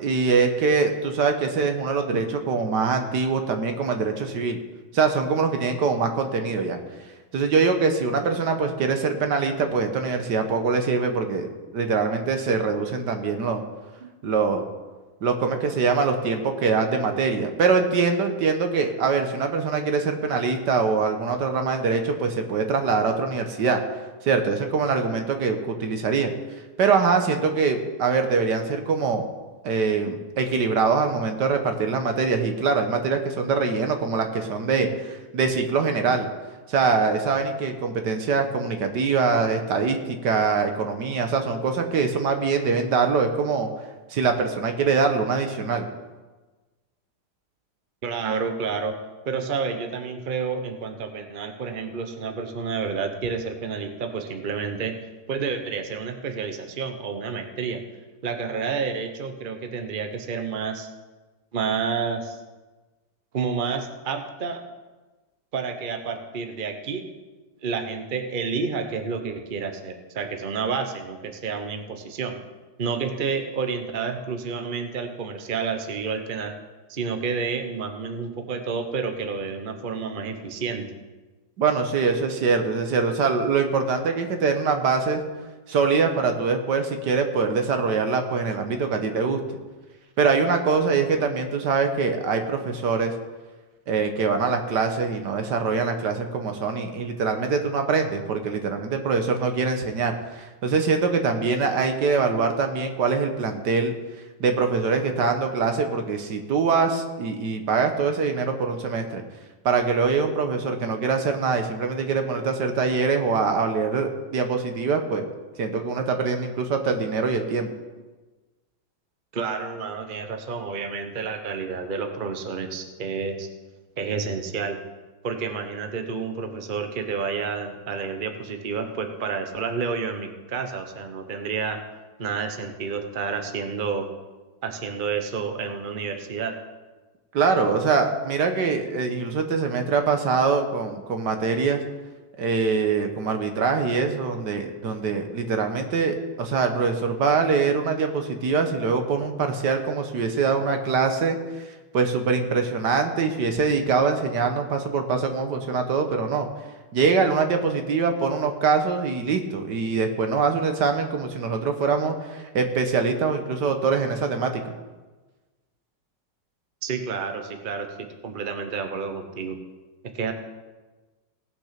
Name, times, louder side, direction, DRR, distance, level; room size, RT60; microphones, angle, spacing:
voice 1, 0.0-4.6 4.9-6.8 7.3-13.6 14.2-14.6 15.2-23.8 24.2-26.3 26.8-29.3 29.6-34.9 35.3-36.3 36.7-40.0 40.2-43.7 44.1-45.9 81.6-85.2 85.7-89.4 90.2-93.1 93.9-103.9 104.4-109.2 109.6-115.2 115.6-117.7 137.3-141.8 142.4-151.4 151.9-156.5 156.9-164.8, right 5 dB, 75° right, 6 dB, 1.7 m, -23 dB
voice 2, 48.0-48.9 49.2-57.8 58.2-60.9 61.5-62.4 63.3-64.6 65.5-67.0 67.6-72.4 72.8-76.5 76.9-80.9 119.3-123.5 124.0-124.8 125.2-131.8 132.2-134.1 134.6-136.6 166.8-167.9 168.2-169.6 170.1-170.3, right 5 dB, 35° right, 6 dB, 0.9 m, -29 dB
18.0 x 6.1 x 5.9 m, 1.2 s
omnidirectional pair, 1.9 m